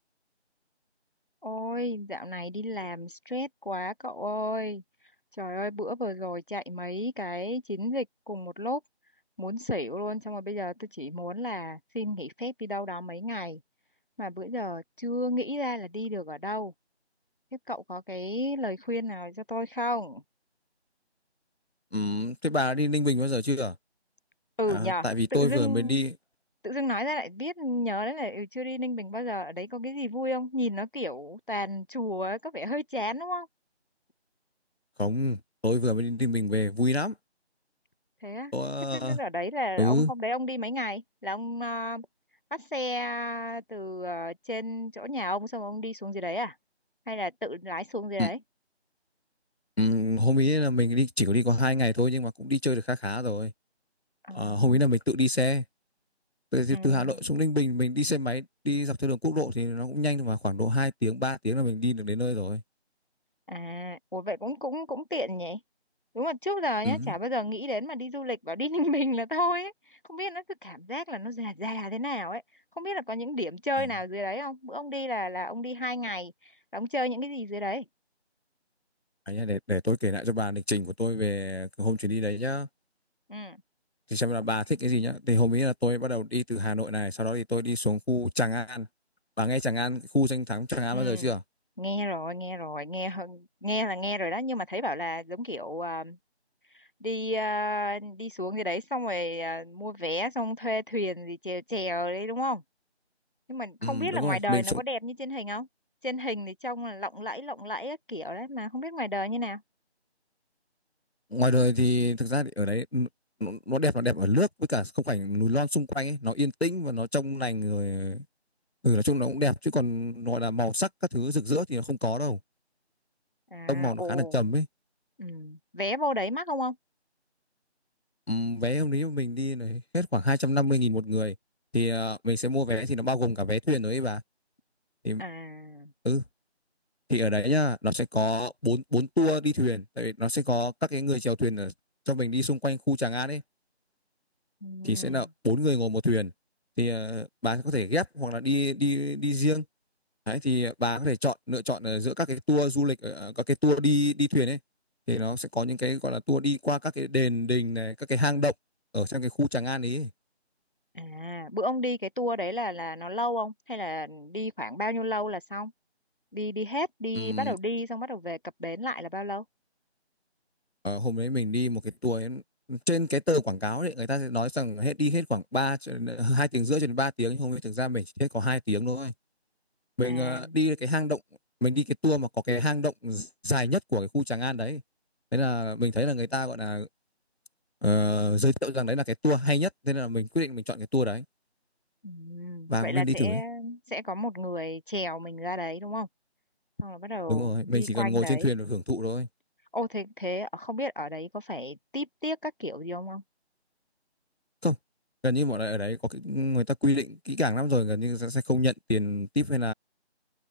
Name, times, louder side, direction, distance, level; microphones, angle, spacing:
voice 1, 1.4-4.8 5.4-8.8 9.4-13.6 14.2-16.7 17.5-20.2 24.6-26.0 26.6-33.5 38.2-38.5 38.9-42.1 42.5-46.5 47.1-48.4 54.2-54.8 56.7-57.2 63.5-65.6 66.1-72.4 72.8-77.8 83.3-83.6 90.9-91.3 91.8-96.2 96.7-102.6 103.5-105.7 106.0-109.6 123.5-124.4 125.2-126.8 135.2-135.9 144.6-145.3 160.9-165.7 166.3-169.4 180.0-180.6 192.0-196.1 196.8-198.5 199.7-203.2, left 1 dB, 50° left, 2.7 m, -32 dB
voice 2, 21.9-23.8 24.7-26.2 35.0-37.1 38.5-39.2 39.8-40.1 48.2-48.3 49.8-53.5 54.3-55.6 56.5-62.6 66.8-67.1 73.8-73.9 79.3-82.7 84.1-88.9 89.4-91.4 103.8-104.8 111.3-113.1 113.4-118.2 118.8-122.4 123.7-124.7 128.3-131.4 131.7-134.2 135.0-135.2 136.0-136.2 137.1-141.7 142.1-143.4 144.8-146.3 146.8-149.6 150.3-154.6 155.1-158.5 158.9-160.1 167.1-167.5 170.8-172.4 172.7-179.1 180.0-181.2 181.6-184.8 185.3-186.9 187.8-191.2 192.7-193.4 197.3-199.3 204.6-204.8 205.2-209.7, left 2 dB, 65° left, 2.4 m, -27 dB
figure-of-eight pair, 180°, 34 cm